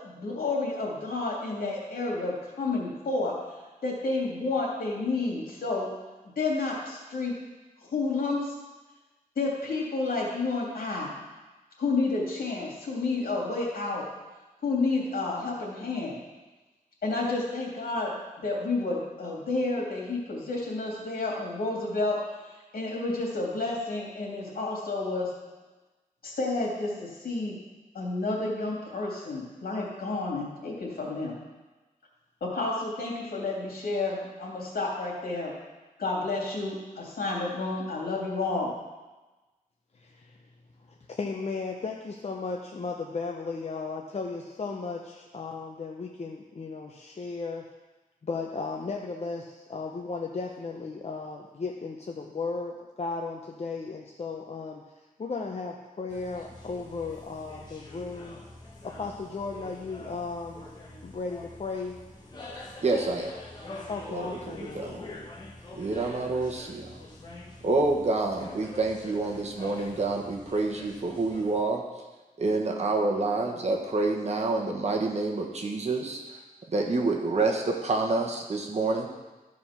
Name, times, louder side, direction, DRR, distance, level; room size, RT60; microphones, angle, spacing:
voice 1, 0.0-3.3 3.8-5.9 6.4-7.3 7.8-8.5 9.4-11.2 11.8-14.0 14.6-16.2 17.0-22.2 22.7-25.3 26.2-27.6 27.9-31.4 32.4-35.5 36.0-38.7, left 3 dB, 85° left, -3 dB, 2.8 m, -30 dB
voice 2, 39.9-40.4 40.9-47.6 48.2-54.8 55.2-58.4 58.8-60.7 61.0-62.0 63.9-65.2, left 4 dB, 45° left, 0 dB, 0.8 m, -35 dB
sound 1, 56.1-71.6, left 2 dB, 30° left, 1.7 m, -45 dB
voice 3, 62.8-63.3 64.1-65.0 65.7-66.9 67.6-71.8 72.4-76.2 76.7-79.1, right 3 dB, 45° right, 1 dB, 1.4 m, -28 dB
13.5 x 4.9 x 5.9 m, 1.2 s
wide cardioid pair, 140°, 15 cm